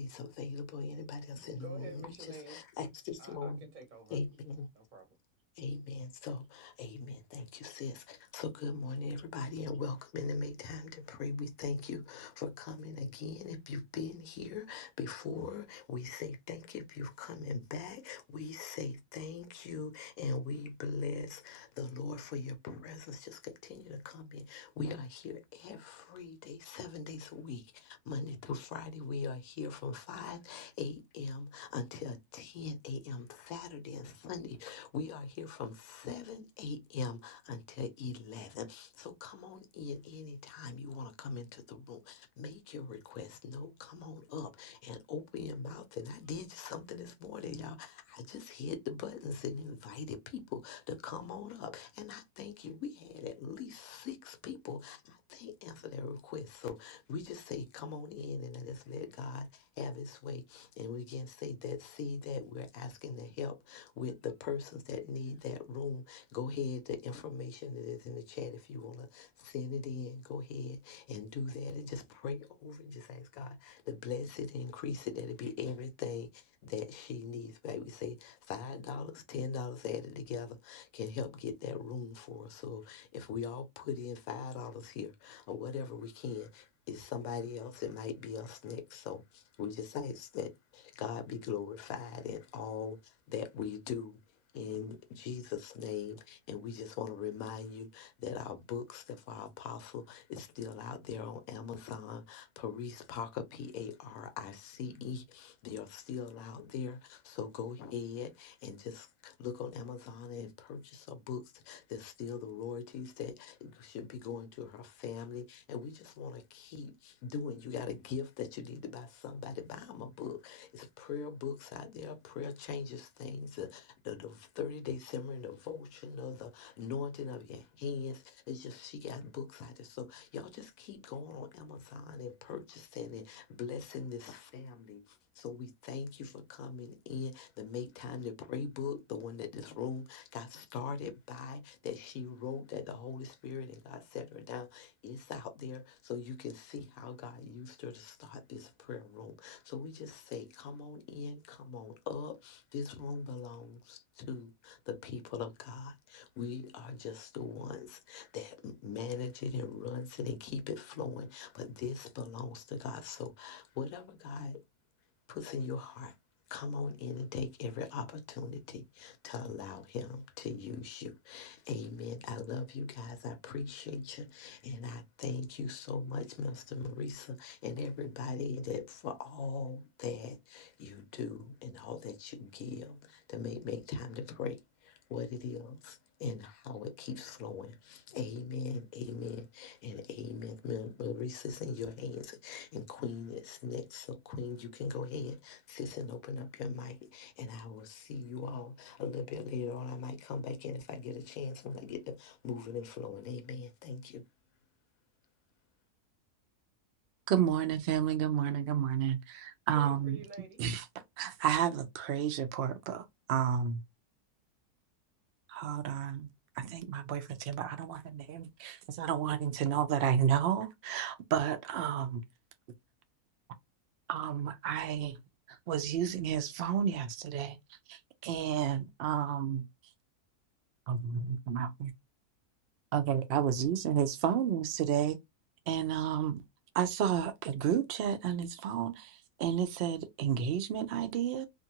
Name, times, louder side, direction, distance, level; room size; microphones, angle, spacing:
voice 1, 0.0-3.7 4.1-4.7 5.6-94.2 94.5-164.6 165.3-166.1 166.5-204.2, left 5 dB, 70° left, 1.0 m, -41 dB
voice 2, 1.3-2.6 3.2-4.2 4.7-5.0 209.7-210.6, right 3 dB, 35° right, 0.9 m, -49 dB
voice 3, 207.3-210.2 210.6-210.8 211.2-213.8 215.5-216.3 216.6-222.2 224.1-225.2 225.5-229.7 230.9-231.9 232.9-235.2 235.7-236.4 236.7-241.5, right 9 dB, 75° right, 0.5 m, -31 dB
2.6 x 2.5 x 2.8 m
omnidirectional pair, 1.6 m